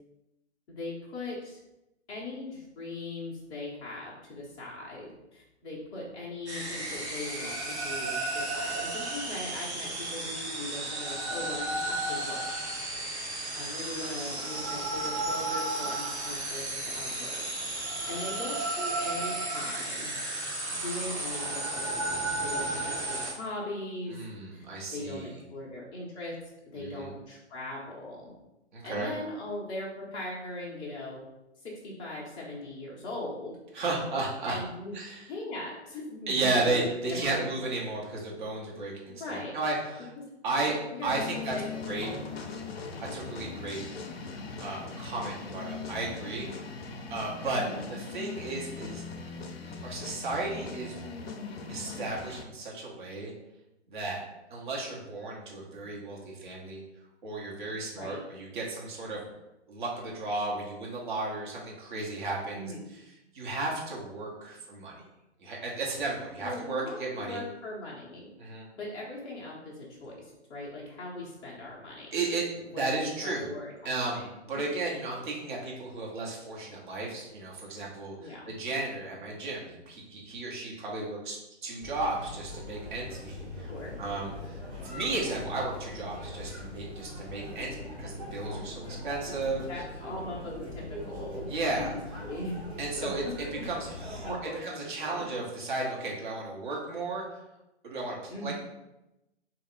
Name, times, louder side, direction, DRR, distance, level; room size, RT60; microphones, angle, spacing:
voice 1, 0.7-1.6 2.1-12.4 13.5-17.4 18.0-20.1 20.7-24.2 24.9-26.4 26.7-28.3 28.8-31.2 31.6-33.6 34.5-34.9 35.3-37.5 39.2-39.6 40.5-41.1 41.5-42.5 47.5-47.8 57.9-58.2 62.5-62.9 66.4-68.3 68.7-72.1 72.7-74.3 74.5-74.6 78.2-78.5 83.7-83.9 89.3-89.4 89.7-92.6 93.0-93.1 93.6-93.7 94.2-95.3 98.3-98.5, left 2 dB, 15° left, -4 dB, 0.6 m, -40 dB
sound 1, 6.5-23.3, right 2 dB, 70° right, 1.2 m, -33 dB
voice 2, 24.1-25.4 26.8-27.1 28.7-29.1 33.7-34.6 34.9-35.2 36.3-40.1 40.4-40.7 41.0-41.5 41.8-42.1 43.1-43.8 44.6-46.7 47.1-47.6 47.9-49.0 49.8-50.9 51.7-53.3 53.9-54.2 54.5-56.8 57.2-59.2 59.7-62.7 63.3-64.9 65.4-67.4 68.4-68.7 72.1-73.5 73.8-81.4 81.6-83.7 84.0-84.6 84.8-89.7 91.5-91.9 92.8-93.2 93.6-97.2 97.8-98.5, right 2 dB, 45° right, -3 dB, 1.1 m, -34 dB
sound 2, 41.1-52.4, left 4 dB, 60° left, 0.6 m, -40 dB
sound 3, 81.8-94.4, left 1 dB, 20° right, 0.9 m, -41 dB
3.6 x 2.4 x 3.6 m, 0.93 s
figure-of-eight pair, 120°, 35 cm